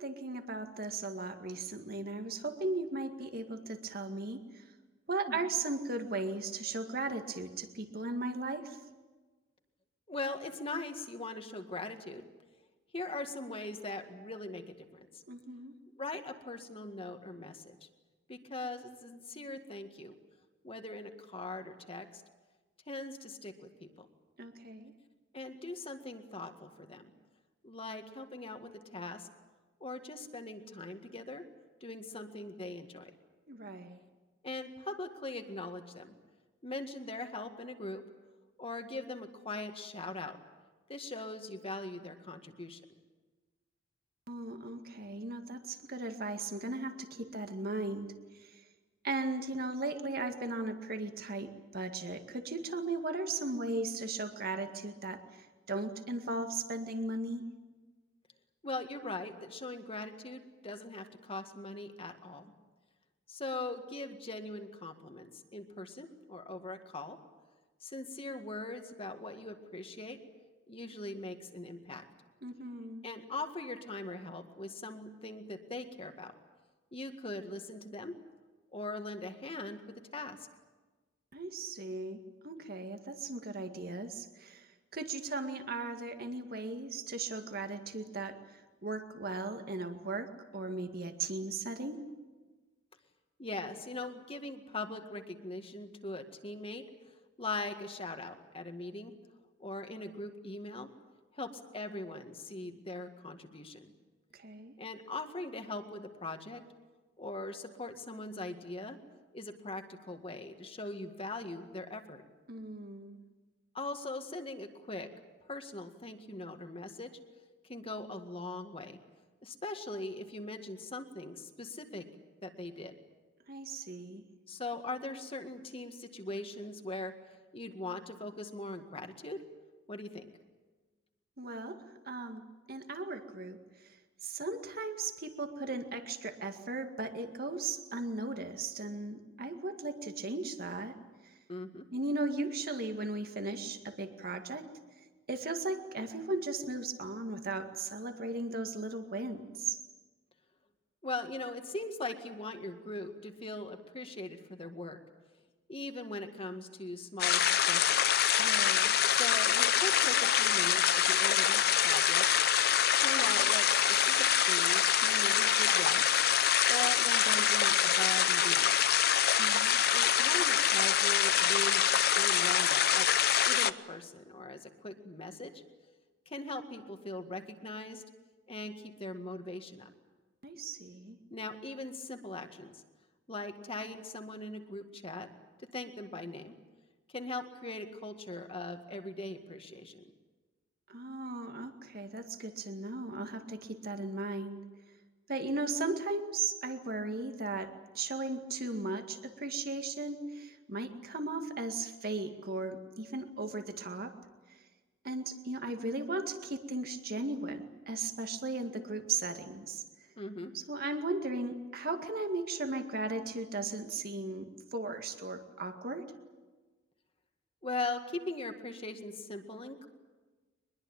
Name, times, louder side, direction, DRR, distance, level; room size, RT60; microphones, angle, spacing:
voice 1, 0.0-4.7 5.1-8.8 15.3-15.8 24.4-24.9 33.5-34.0 44.3-48.1 48.4-48.6 49.0-57.4 72.4-73.1 81.3-82.2 82.4-92.0 104.3-104.7 112.5-113.2 123.5-124.2 131.4-131.8 132.0-132.4 132.7-141.0 141.9-144.6 145.3-149.8 158.4-159.0 169.4-169.8 180.4-181.2 190.9-194.6 195.3-204.1 204.5-204.6 205.0-209.8 210.5-216.0, right 3 dB, 55° right, 7 dB, 2.0 m, -37 dB
voice 2, 10.1-12.2 12.9-15.2 16.0-17.8 18.3-20.1 20.6-22.2 22.9-23.7 24.0-24.1 25.3-27.1 27.6-29.3 29.8-31.4 31.8-33.1 34.4-36.1 36.6-38.0 38.6-40.4 40.9-42.8 58.6-62.5 63.3-67.2 67.8-70.2 70.7-72.0 73.0-76.3 76.9-78.1 78.7-79.8 80.1-80.5 93.4-96.8 97.4-99.1 99.6-100.9 101.3-103.9 104.8-106.6 107.2-109.0 109.3-112.2 113.7-115.1 115.5-117.2 117.7-119.0 119.4-122.1 122.4-123.0 124.5-127.1 127.5-129.4 129.9-130.3 141.5-141.9 151.0-155.0 155.7-158.1 159.1-162.3 163.0-166.0 166.6-168.7 169.9-171.9 172.2-173.1 173.5-175.6 176.3-178.0 178.5-179.9 181.3-182.8 183.3-185.3 185.6-186.5 187.1-190.0 210.2-210.5 217.6-219.9, left 2 dB, 30° left, 7 dB, 1.9 m, -41 dB
sound 1, 157.2-173.7, left 10 dB, 55° left, 0.7 m, -25 dB
23.5 x 21.5 x 8.9 m, 1.3 s
head